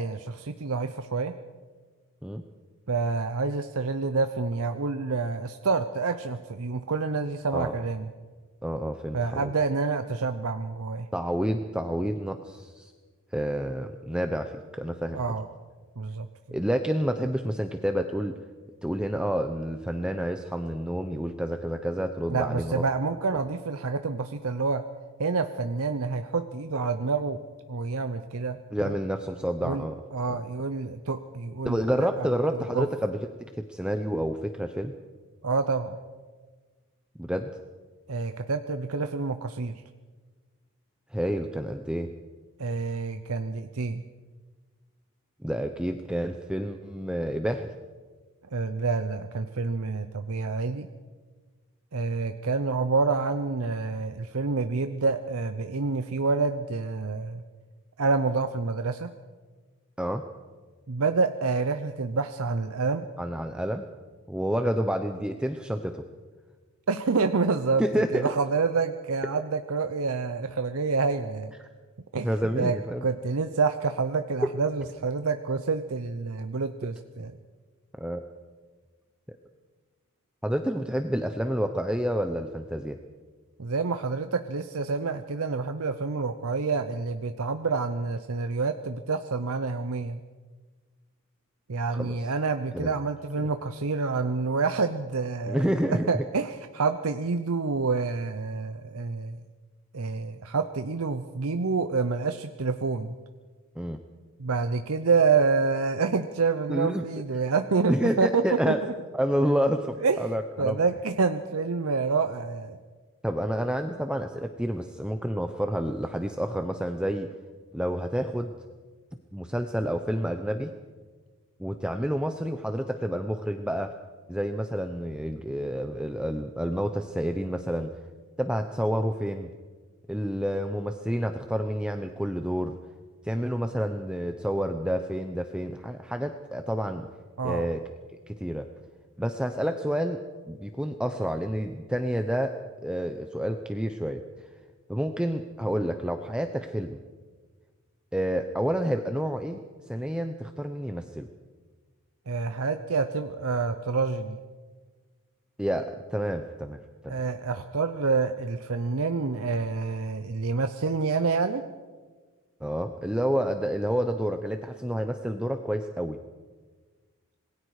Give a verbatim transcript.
شخصيتي ضعيفة شوية، فعايز استغل ده في اني اقول ستارت اكشن يقوم كل الناس دي سامعة اه كلامي، اه اه فهمت حضرتك. فابدا ان انا اتشبع من جوايا. تعويض تعويض نقص آه نابع فيك، انا فاهم حضرتك. اه بالظبط كده. لكن ما تحبش مثلا كتابة تقول تقول هنا اه الفنان هيصحى من النوم يقول كذا كذا كذا ترد لا عليه بس مرات. بقى ممكن اضيف الحاجات البسيطة اللي هو هنا الفنان هيحط ايده على دماغه ويعمل كده، يعمل نفسه مصدع يقول اه اه اه يقول تق طب يقول جربت لا جربت يقول حضرتك اوف. قبل كده تكتب سيناريو او فكرة فيلم اه طبعا. بجد؟ آه كتبت قبل كده فيلم قصير، هايل. كان قد ايه؟ آه كان دقيقتين. ده اكيد كان فيلم آه، اباحي. آه لا لا كان فيلم آه، طبيعي عادي. آه كان عبارة عن آه الفيلم بيبدأ آه بإن في ولد آه ألمه ضاع في المدرسة، اه بدأ آه رحلة البحث عن الألم. عن عن القلم، ووجدوا بعد دقيقتين في شنطته. بالظبط كده، حضرتك عندك رؤية إخراجية هايلة يعني. احنا ده زميلي فاهم. كنت لسه أحكي حضرتك الأحداث بس حضرتك وصلت للبلوت تويست يعني. آه. حضرتك بتحب الافلام الواقعية ولا الفانتازيا؟ زي ما حضرتك لسه سامع كده أنا بحب الأفلام الواقعية اللي بتعبر عن سيناريوهات بتحصل معانا يوميا. يعني خلاص أنا قبل كده كده. عملت فيلم قصير عن واحد آه، حط إيده آه، آه، آه، حط إيده في جيبه آه، ملقاش التليفون، مم. بعد كده آه، اكتشف إن هو في إيده يعني. سبحان الله سبحانك يا فده رب. كان فيلم رائع يعني. طب انا انا عندي طبعا اسئله كتير، بس ممكن نوفرها لحديث اخر. مثلا زي لو هتاخد مسلسل او فيلم اجنبي وتعمله مصري وحضرتك تبقى المخرج بقى، زي مثلا ال- ال- الموتى السائرين مثلا، تبقى هتصوره فين؟ الممثلين هتختار مين يعمل كل دور؟ تعمله مثلا تصور ده فين ده فين؟ ح- حاجات طبعا آه، اه ك- كتيرة. بس هسألك سؤال بيكون أسرع، لأن التانية ده آه، سؤال كبير شوية. فممكن هقول لك لو حياتك فيلم، آه، أولا هيبقى نوعه إيه؟ ثانيا تختار مين يمثله؟ آه، حياتي هتبقى تراجيدي. يا تمام تمام تمام. آه، اختار آه، الفنان آه، اللي يمثلني انا يعني. اه اللي هو ده اللي هو ده دورك، اللي انت حاسس انه هيمثل دورك كويس قوي.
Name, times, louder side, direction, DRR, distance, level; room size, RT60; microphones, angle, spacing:
voice 1, 0.0-1.3 2.9-8.1 9.1-11.1 15.1-15.4 16.0-16.3 22.3-24.8 25.2-27.4 27.7-28.9 29.6-29.8 30.1-32.3 32.5-32.9 35.4-36.0 38.1-39.8 42.6-44.0 48.5-50.9 51.9-57.4 58.0-59.1 60.9-63.1 66.9-67.9 68.1-71.5 72.1-72.3 72.5-77.3 83.6-90.2 91.7-99.4 99.9-103.1 104.4-108.8 110.0-110.2 110.6-112.8 137.4-137.7 152.3-154.4 157.1-161.7, right 4 dB, 75° right, 9 dB, 0.7 m, -28 dB
voice 2, 8.6-9.5 11.1-12.9 13.3-15.2 16.5-18.3 18.8-22.8 28.7-30.0 30.3-30.4 31.6-34.9 37.2-37.5 41.1-42.1 45.4-47.7 60.0-60.2 63.2-63.9 64.3-66.0 67.8-68.2 72.2-73.0 78.0-78.2 80.4-83.0 92.0-92.3 92.7-93.0 95.5-96.1 103.8-104.0 106.7-107.0 107.9-108.8 109.1-110.8 113.2-117.3 117.7-118.5 119.3-120.7 121.6-123.9 124.3-127.9 128.4-129.5 130.1-132.7 133.2-137.1 137.4-137.8 138.3-138.7 139.2-140.2 140.5-144.2 144.9-147.0 148.1-149.6 149.9-151.3 155.6-157.2 162.6-166.2, equal, 5° right, 6 dB, 0.7 m, -29 dB
26.5 x 20.5 x 4.9 m, 1.4 s
head